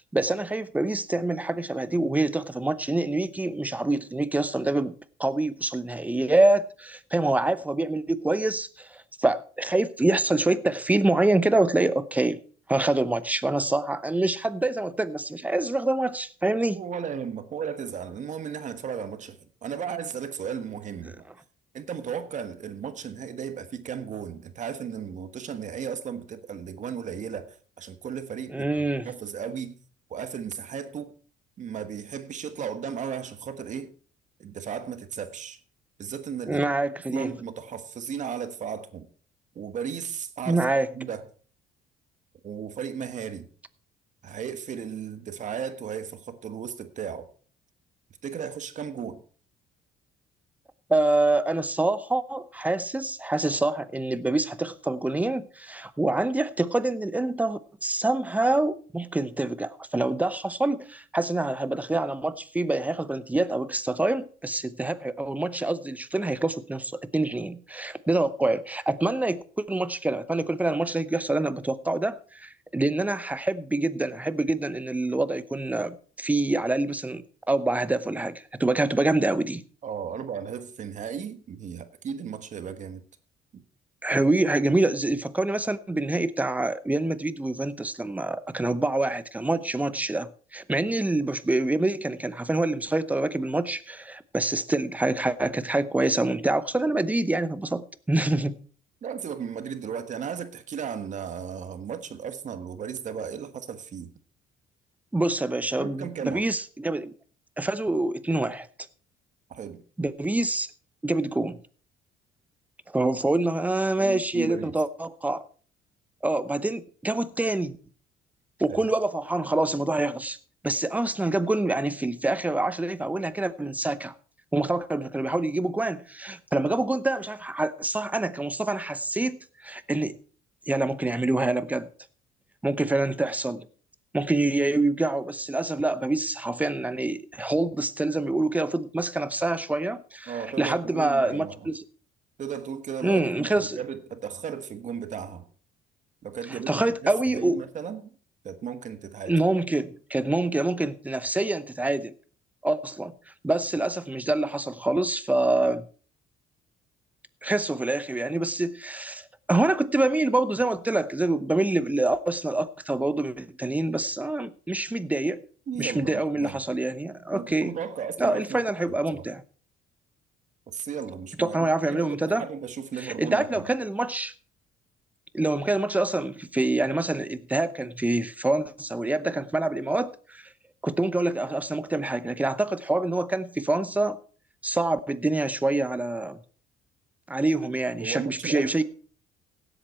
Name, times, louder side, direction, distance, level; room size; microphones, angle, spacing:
voice 1, 0.1-4.9 5.2-12.4 12.7-16.8 28.5-29.1 36.5-37.3 40.5-40.9 50.9-79.6 84.0-98.6 105.1-107.1 107.6-108.7 110.0-110.7 111.0-111.6 112.9-115.4 116.2-117.8 118.6-120.4 120.6-124.1 124.5-130.2 130.7-131.9 132.6-133.7 134.1-141.8 143.0-143.8 146.7-147.6 149.3-152.1 152.6-153.1 153.4-155.8 157.4-165.4 165.8-167.8 168.2-169.4 171.4-172.4 173.0-174.3 175.3-180.5 180.8-184.2 184.6-186.4 187.3-188.8, right 2 dB, 10° right, 0.8 m, -26 dB
voice 2, 16.7-21.2 21.7-28.7 29.0-29.8 30.1-31.1 31.6-33.9 34.4-35.6 36.0-39.1 39.5-40.6 40.9-41.2 42.4-43.5 44.2-47.3 48.2-49.2 79.8-83.0 83.5-83.6 99.0-104.1 105.8-106.4 109.5-109.8 114.0-114.8 118.8-118.9 140.3-141.7 142.4-145.4 146.2-148.1 148.4-149.3 165.7-166.6 167.3-169.2 170.7-173.7 188.0-188.8, right 7 dB, 45° right, 1.4 m, -35 dB
17.0 x 7.9 x 4.4 m
cardioid pair, 110°, 17 cm